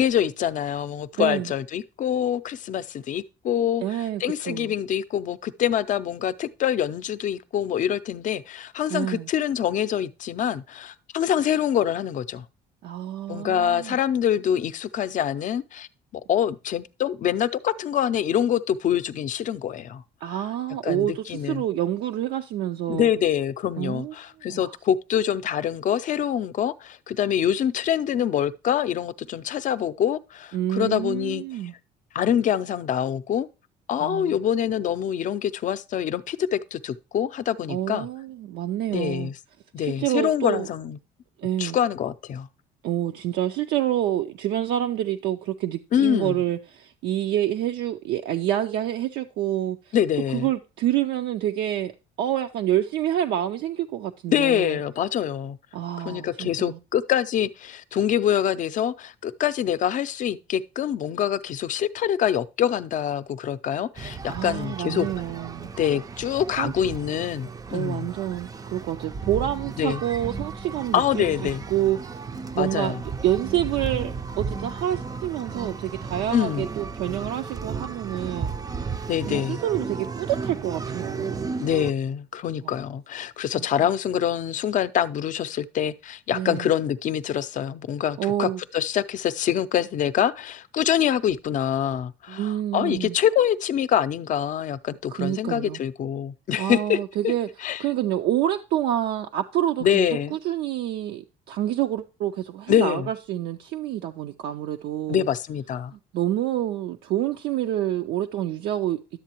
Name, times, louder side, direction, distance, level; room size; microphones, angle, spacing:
voice 1, 0.0-3.8 4.2-12.4 13.3-15.9 16.3-20.0 20.3-20.4 20.8-21.6 22.9-31.4 32.1-33.5 33.9-38.1 38.9-39.3 39.7-41.0 41.6-42.5 45.9-46.4 49.9-50.5 54.3-55.6 56.0-65.1 65.8-68.1 69.8-70.0 70.9-71.6 72.6-73.0 76.3-76.7 79.1-79.6 81.6-97.0 97.2-97.3 97.6-97.8 99.8-100.4 102.7-103.1 105.1-105.9, left 9 dB, 50° left, 0.5 m, -25 dB
voice 2, 1.2-1.5 3.8-4.7 8.9-9.3 12.8-14.0 20.2-23.1 23.8-24.1 24.5-24.7 30.5-31.7 34.0-34.4 37.7-39.3 39.8-40.7 41.4-41.8 42.8-49.9 50.3-51.9 52.2-54.8 55.7-56.8 64.3-65.7 66.6-66.7 67.7-72.2 72.5-73.0 73.2-78.5 79.2-81.6 82.6-82.7 83.5-83.9 86.3-86.7 88.2-88.6 92.3-93.2 95.1-95.8 96.6-97.5 97.8-105.3 106.1-109.0, right 12 dB, 75° right, 0.5 m, -27 dB
sound 1, 64.0-81.9, right 5 dB, 20° right, 0.4 m, -34 dB
11.0 x 7.4 x 2.9 m
cardioid pair, 110°, 17 cm